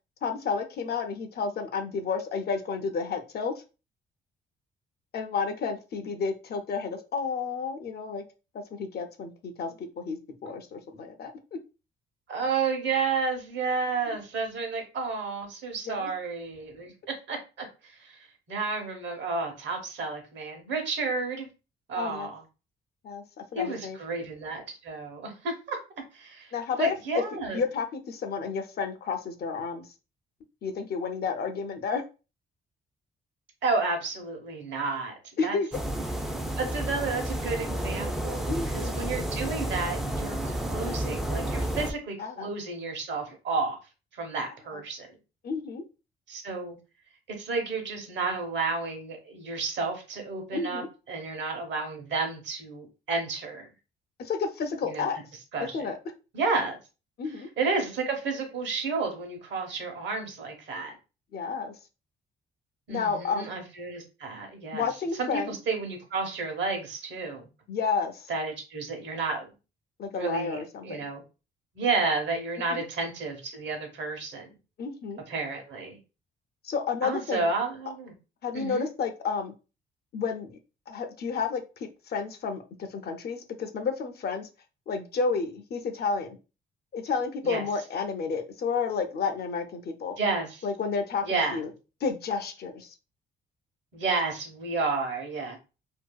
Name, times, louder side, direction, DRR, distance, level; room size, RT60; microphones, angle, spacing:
voice 1, 0.2-3.5 5.1-8.2 8.7-11.3 15.9-16.1 22.0-22.3 23.0-24.0 26.5-27.2 27.5-29.8 30.6-32.0 35.4-35.7 38.5-38.9 42.2-42.5 44.7-44.8 45.4-45.8 50.5-50.9 54.2-55.2 55.7-56.0 57.2-57.5 61.3-61.7 62.9-63.5 64.7-65.5 67.7-68.3 70.0-71.1 72.7-72.8 74.8-75.2 76.6-77.5 78.4-79.5 80.1-80.6 80.9-81.6 82.1-84.5 84.9-86.4 86.9-90.2 90.6-91.7 92.0-92.9, left 5 dB, 55° left, 6 dB, 0.5 m, -31 dB
voice 2, 12.3-16.9 17.3-21.5 21.9-22.4 23.5-25.8 26.1-27.6 33.6-35.1 35.4-35.6 36.6-43.8 44.1-45.2 46.3-46.8 47.4-53.7 54.8-55.1 55.5-55.9 56.3-56.8 57.3-60.9 62.9-64.9 65.2-67.5 68.3-69.5 70.1-71.2 71.7-74.5 75.3-76.0 77.0-78.1 78.5-78.9 87.4-87.6 90.2-90.7 91.2-91.6 93.9-95.6, right 4 dB, 65° right, 4 dB, 1.0 m, -31 dB
sound 1, 35.7-41.9, right 1 dB, ahead, 0.4 m, -31 dB
2.6 x 2.3 x 2.2 m, 0.31 s
cardioid pair, 90°, 20 cm